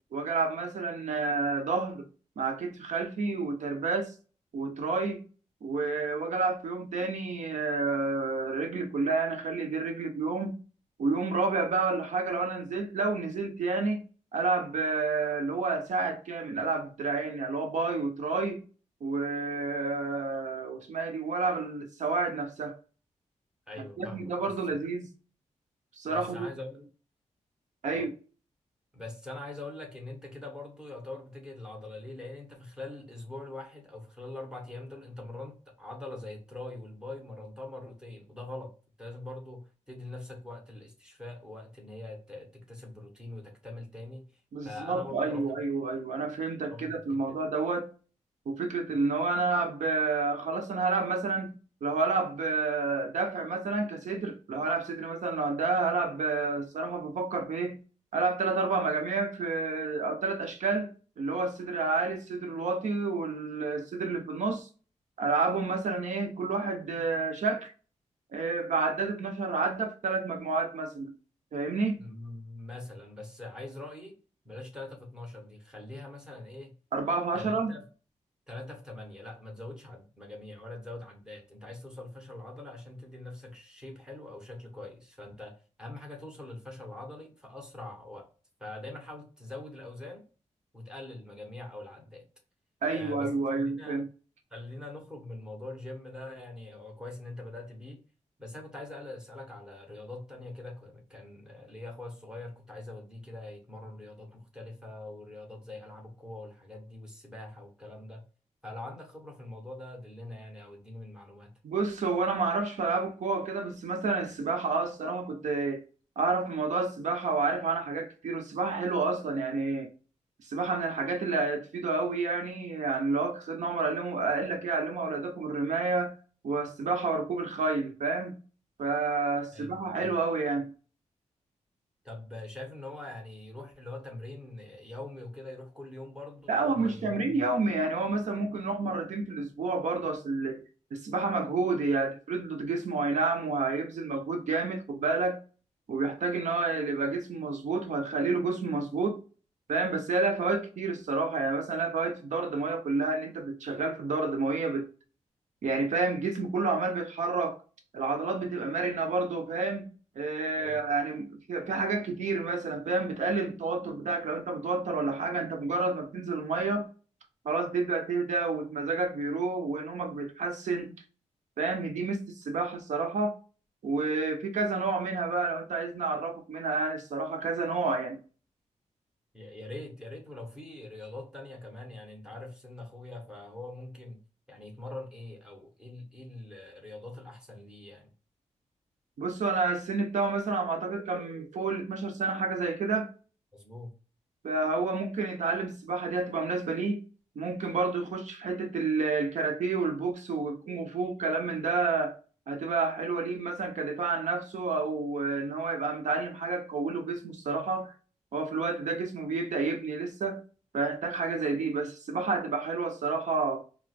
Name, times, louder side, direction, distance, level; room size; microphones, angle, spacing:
voice 1, 0.1-2.1 2.4-4.1 4.5-5.2 5.6-10.6 11.0-14.0 14.3-18.6 19.0-22.8 24.0-25.1 26.0-26.5 27.8-28.1 44.5-47.9 48.5-57.8 58.1-64.7 65.2-67.7 68.3-71.1 71.5-72.0 76.9-77.7 92.8-94.1 111.6-115.8 116.2-119.9 120.4-126.1 126.4-128.4 128.8-130.7 136.5-140.6 140.9-145.4 145.9-149.2 149.7-154.9 155.6-157.6 157.9-166.9 167.4-170.9 171.6-173.4 173.8-178.2 189.2-193.1 194.4-197.0 197.4-202.2 202.5-207.9 208.3-210.4 210.7-213.6, right 4 dB, 75° right, 0.7 m, -30 dB
voice 2, 23.7-24.8 26.1-26.9 27.9-28.1 28.9-38.7 39.0-44.2 44.6-45.6 46.7-47.4 48.9-49.0 72.0-74.1 74.4-76.7 77.3-77.8 78.5-88.3 88.6-90.2 90.7-92.3 92.9-94.0 94.5-98.0 98.4-108.2 108.6-111.5 129.5-130.1 132.0-137.4 160.6-160.8 179.3-184.2 184.5-188.1 193.5-193.9, left 2 dB, 5° right, 1.1 m, -43 dB
4.5 x 2.1 x 2.4 m
wide cardioid pair, 145°, 12 cm